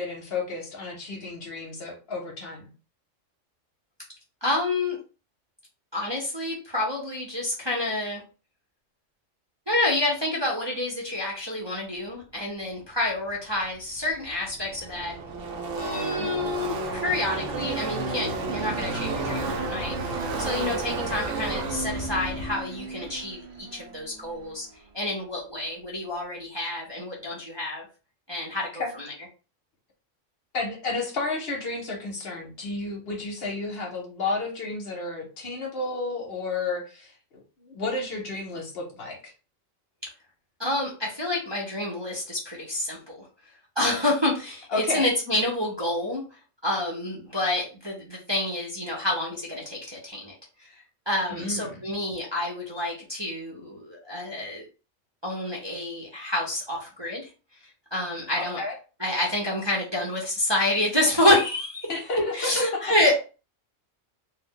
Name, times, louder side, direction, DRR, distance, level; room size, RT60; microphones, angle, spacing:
voice 1, 0.0-2.7 16.2-16.3 28.7-28.9 30.5-39.3 44.7-45.1 51.3-51.8 58.3-58.7 61.9-62.4, left 3 dB, 55° left, 1 dB, 0.8 m, -32 dB
voice 2, 4.4-5.0 5.9-8.2 9.7-15.2 15.8-24.7 24.9-27.8 28.3-29.1 40.6-43.3 43.8-46.2 46.6-50.3 50.6-50.8 51.1-54.6 55.2-57.3 57.9-58.6 59.0-61.9 62.3-63.1, left 1 dB, 30° right, -5 dB, 0.6 m, -28 dB
Car passing by / Race car auto racing, 13.7-13.8 14.0-24.6, right 3 dB, 80° right, 1.0 m, -32 dB
2.5 x 2.0 x 3.6 m, 0.34 s
omnidirectional pair, 1.3 m